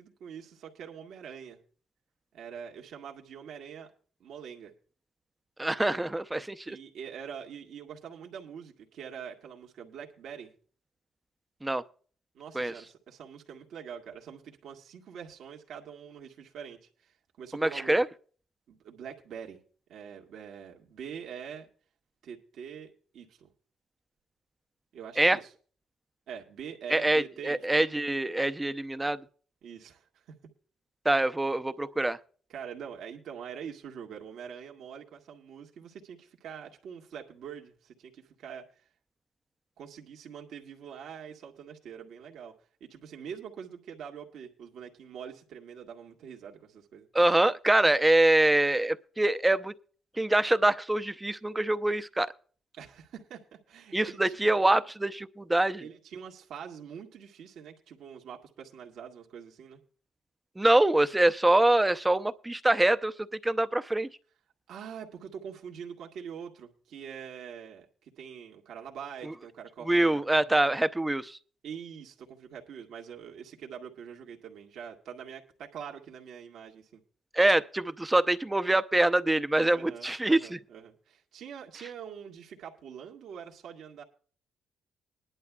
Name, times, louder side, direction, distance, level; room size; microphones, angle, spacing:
voice 1, 0.0-1.6 2.3-3.9 4.2-4.7 6.6-10.5 12.3-18.0 18.7-19.6 19.9-21.7 22.2-23.5 24.9-25.5 26.3-27.8 29.6-30.3 32.5-38.8 39.8-42.5 42.8-47.1 52.7-54.4 55.8-59.8 64.7-70.2 71.6-77.0 79.7-84.0, right 7 dB, 75° right, 1.8 m, -44 dB
voice 2, 5.6-6.8 11.6-11.8 12.5-12.7 17.5-18.1 25.2-25.4 26.9-29.2 31.0-32.2 47.1-49.7 50.2-52.3 53.9-55.8 60.6-63.1 63.4-64.1 69.3-69.4 69.9-71.4 77.3-80.6, right 1 dB, 10° right, 0.6 m, -25 dB
20.5 x 11.0 x 2.3 m
cardioid pair, 90°, 0 cm